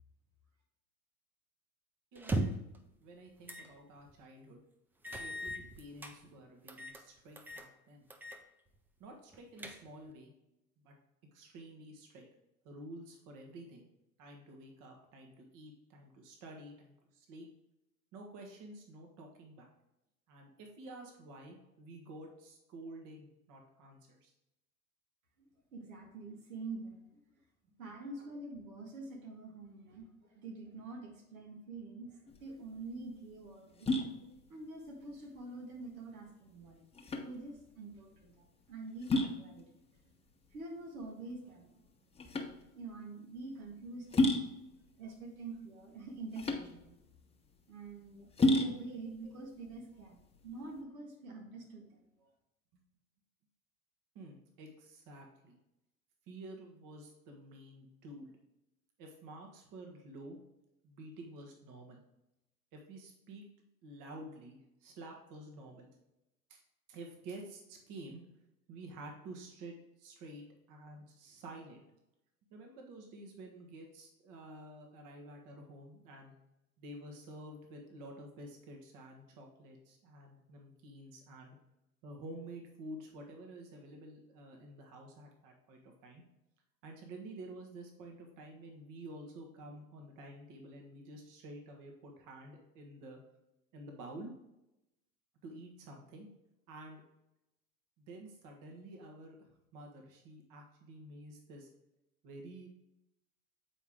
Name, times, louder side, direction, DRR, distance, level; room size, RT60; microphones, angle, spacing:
sound 1, 2.2-2.8 3.5-3.7 4.1-4.2 5.0-6.2 6.7-7.0 7.4-7.7 8.1-8.4 8.7-8.8 9.3-10.1, right 1 dB, 5° right, 0.3 m, -38 dB
voice 1, 3.0-4.6 5.2-8.1 9.0-10.3 10.8-10.9 11.3-12.2 12.6-13.9 14.2-17.5 18.1-19.7 20.3-24.3 49.2-49.4 54.1-55.6 56.3-58.3 59.0-60.4 60.8-62.0 62.7-63.4 63.8-65.9 66.5-66.6 66.9-68.2 68.7-71.8 72.5-76.3 76.8-81.6 82.0-86.2 86.8-93.2 93.7-94.3 95.4-96.3 96.7-97.0 98.0-101.7 102.2-102.7, right 1 dB, 45° right, 2 dB, 1.6 m, -50 dB
voice 2, 25.7-27.2 27.8-36.8 37.1-39.7 40.5-41.7 42.7-44.3 45.0-47.0 47.7-50.2 50.4-52.3, right 3 dB, 70° right, 0 dB, 1.8 m, -46 dB
sound 2, 32.3-50.8, left 2 dB, 15° left, 1.1 m, -35 dB
8.0 x 4.8 x 3.7 m, 0.90 s
figure-of-eight pair, 85°, 44 cm